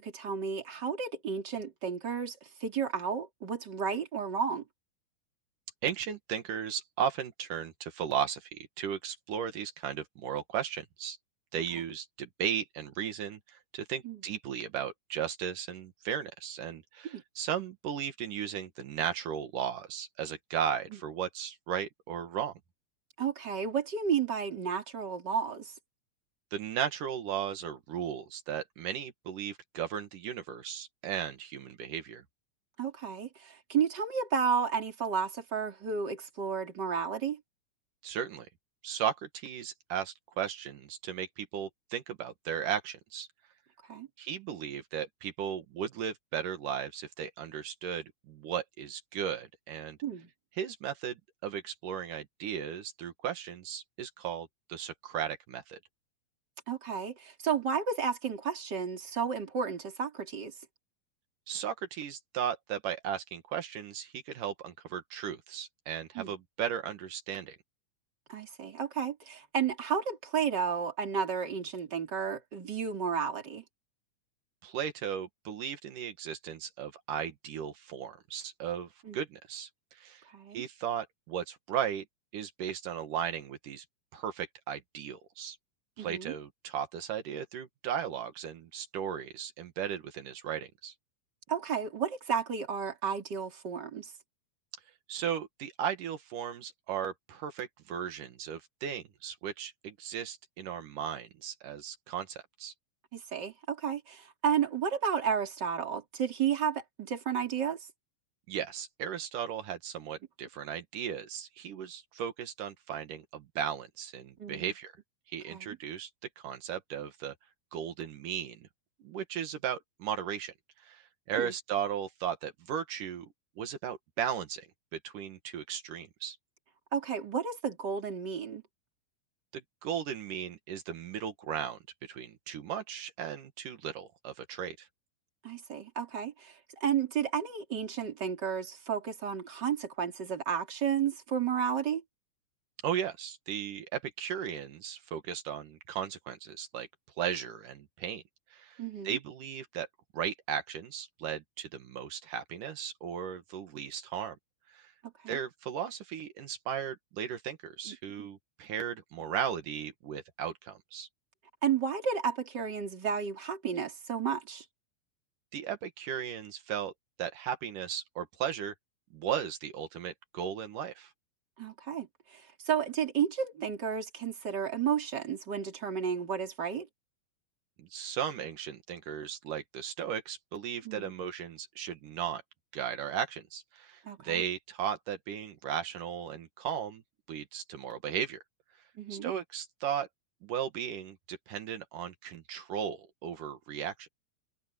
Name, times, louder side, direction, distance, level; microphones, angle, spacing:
voice 1, 0.0-4.6 11.7-11.8 14.0-14.2 17.0-17.2 23.2-25.7 32.8-37.4 43.9-44.1 50.0-50.3 56.7-60.5 66.2-66.3 68.3-73.6 79.1-79.2 80.3-80.6 86.0-86.3 91.5-94.1 103.1-107.8 114.4-114.7 115.5-115.8 121.4-121.5 126.9-128.6 135.4-142.0 148.8-149.2 155.0-155.4 157.9-158.3 161.6-164.6 171.6-176.9 180.9-181.1 184.1-184.4 189.0-189.3, right 7 dB, 35° right, 3.4 m, -32 dB
voice 2, 5.8-11.2 11.5-22.5 26.5-32.2 38.0-38.5 38.8-43.3 44.2-50.0 50.6-55.8 61.5-67.6 74.6-79.7 80.0-80.2 80.5-82.1 82.3-83.8 84.1-85.6 86.0-90.9 95.1-102.7 108.5-114.9 115.3-116.1 116.4-117.3 117.7-118.6 119.0-120.5 120.8-123.3 123.6-124.7 124.9-126.4 129.5-134.9 142.8-146.9 147.2-148.2 148.5-149.9 150.1-154.4 154.7-154.9 155.3-161.1 165.5-166.9 167.2-168.7 169.1-171.1 177.8-182.4 182.7-187.0 187.3-188.4 189.1-190.1 190.4-194.1, right 9 dB, 80° right, 3.2 m, -36 dB
omnidirectional pair, 3.7 m